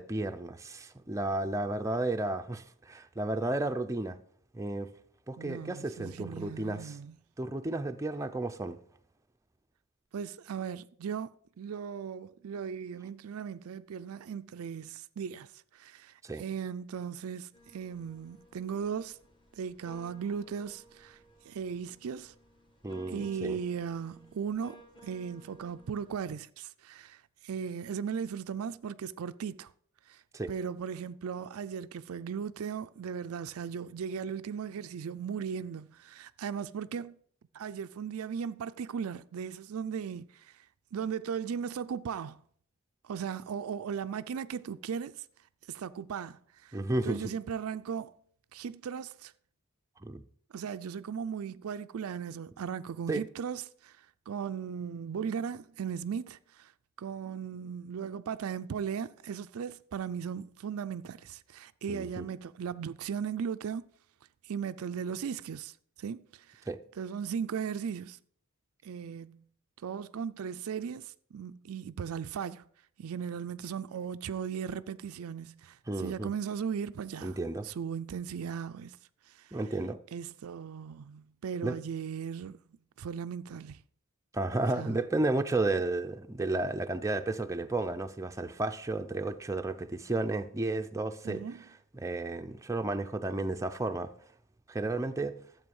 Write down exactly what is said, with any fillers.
piernas, la, la verdadera, la verdadera rutina. Eh, ¿vos qué, qué No, haces eso en es tus rutinas? genial. ¿Tus rutinas de pierna cómo son? Pues a ver, yo lo, lo divido mi entrenamiento de pierna en tres días. Sí. Entonces, em, tengo dos dedicados a glúteos e isquios Mm, sí. y ah, uno eh, enfocado puro cuádriceps. Eh, ese me lo disfruto más porque es cortito. Sí. Pero, por ejemplo, ayer que fue glúteo, de verdad, o sea, yo llegué al último ejercicio muriendo. Además, porque ayer fue un día bien particular, de esos donde, donde todo el gym está ocupado. O sea, o, o- o la máquina que tú quieres está ocupada. Entonces yo siempre arranco hip thrust. O sea, yo soy como muy cuadriculada en eso. Arranco con hip Sí. thrust, con búlgara en Smith, con luego patada en polea. Esos tres para mí son fundamentales. Y de allá Ujú. meto la abducción en glúteo y meto el de los isquios, ¿sí? Sí. Entonces son cinco ejercicios, eh, todos con tres series mm, y, y pues al fallo. Y generalmente son ocho o diez repeticiones. Si ya Ujú. comenzó a subir, pues ya Entiendo. subo intensidad o esto. Entiendo. Esto, pero De- ayer fue lamentable. O Ajá, sea, depende mucho del- de la, la cantidad de peso que le pongas, ¿no? Si vas al fallo, entre ocho de repeticiones, diez, doce. ujú, eh, yo lo manejo también de esa forma. Generalmente.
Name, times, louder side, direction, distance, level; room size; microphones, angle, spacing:
voice 1, 0.0-4.2 4.5-4.9 5.3-7.0 7.4-8.8 16.2-16.4 22.8-23.6 30.3-30.5 46.7-47.2 50.0-50.2 53.1-53.2 61.9-62.2 66.7-66.8 75.9-76.3 77.2-77.7 79.5-80.0 81.6-81.8 84.3-91.4 92.0-94.1 94.7-95.3, right 2 dB, 15° right, 0.5 m, -32 dB
voice 2, 5.4-7.2 10.1-19.2 19.5-21.2 21.5-22.3 23.1-29.7 30.1-30.2 30.5-37.2 37.5-42.4 43.0-45.3 45.7-46.8 47.0-48.1 48.5-49.3 50.5-56.7 57.0-63.9 64.4-66.7 67.0-68.2 68.8-69.4 69.8-72.7 73.0-79.0 79.3-79.6 80.1-82.6 83.0-83.8 84.8-85.0 91.2-91.6, right 7 dB, 70° right, 0.4 m, -37 dB
sound 1, 17.5-26.3, equal, 25° left, 1.8 m, -57 dB
12.5 x 7.7 x 5.4 m
head